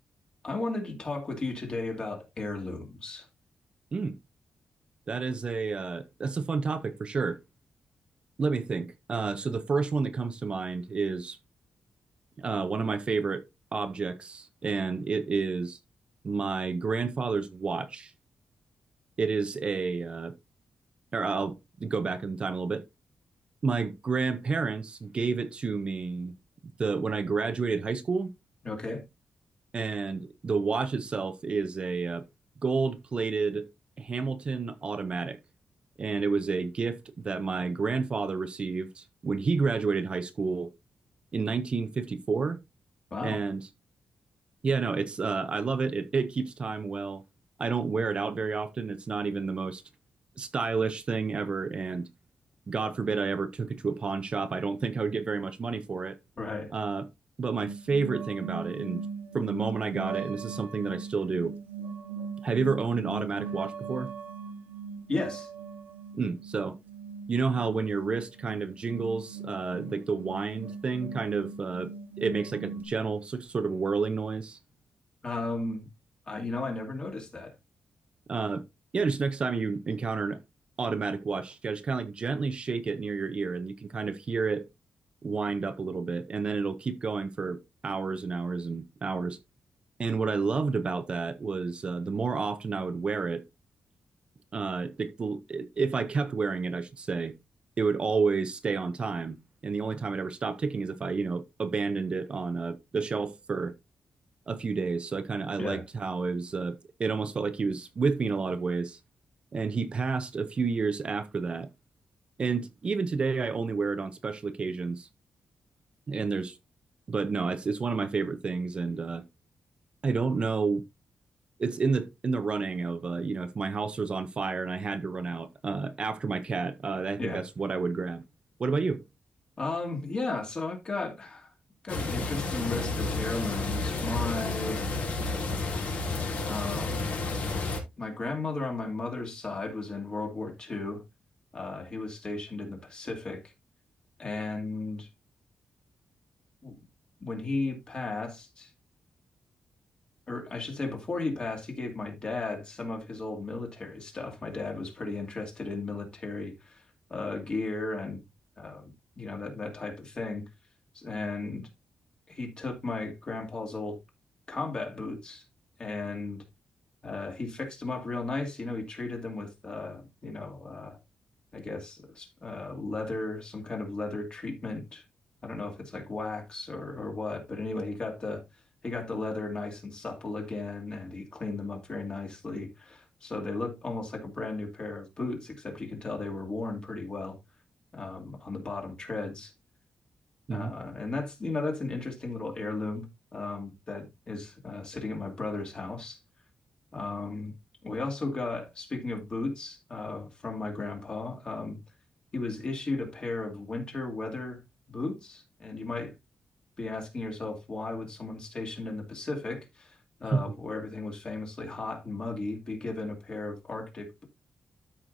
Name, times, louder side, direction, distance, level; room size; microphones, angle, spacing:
voice 1, 0.4-3.3 28.6-29.0 43.1-43.4 56.4-56.7 65.1-65.5 75.2-75.9 76.3-77.5 105.6-105.8 127.2-127.4 129.6-131.5 131.8-134.8 136.5-137.1 138.0-141.0 141.5-143.4 144.2-145.1 146.6-146.8 147.2-148.7 150.3-156.8 157.1-158.2 158.6-160.4 160.9-161.7 162.3-164.0 164.5-165.4 165.8-166.4 167.0-171.0 171.5-175.0 175.4-178.4 178.8-187.3 187.9-189.5 190.5-196.2 196.9-197.5 197.8-201.8 202.3-204.6 204.9-206.1 206.8-214.2, left 3 dB, 30° left, 2.5 m, -35 dB
voice 2, 5.1-7.4 8.4-11.4 12.4-15.8 16.2-18.1 19.2-20.3 21.1-22.8 23.6-26.3 26.8-28.3 29.7-32.2 32.6-33.7 34.0-35.4 36.0-40.7 41.3-42.6 43.2-43.7 44.6-47.2 47.6-49.8 50.4-52.1 52.7-56.2 56.7-57.1 57.4-59.1 59.3-61.6 62.4-64.1 66.1-66.8 67.3-74.6 78.3-78.6 78.9-80.4 80.8-84.7 85.2-89.4 90.0-93.4 94.5-97.4 97.8-103.7 104.5-109.0 109.5-111.7 112.4-115.1 116.1-116.6 117.1-119.2 120.0-120.8 121.6-128.2 128.6-129.0 190.5-190.8 210.3-210.5, right 4 dB, 35° right, 0.7 m, -30 dB
sound 1, 57.6-72.9, right 6 dB, 80° right, 1.5 m, -39 dB
sound 2, 131.9-137.8, left 3 dB, 60° left, 3.9 m, -31 dB
13.0 x 5.7 x 2.6 m
wide cardioid pair, 150°, 3 cm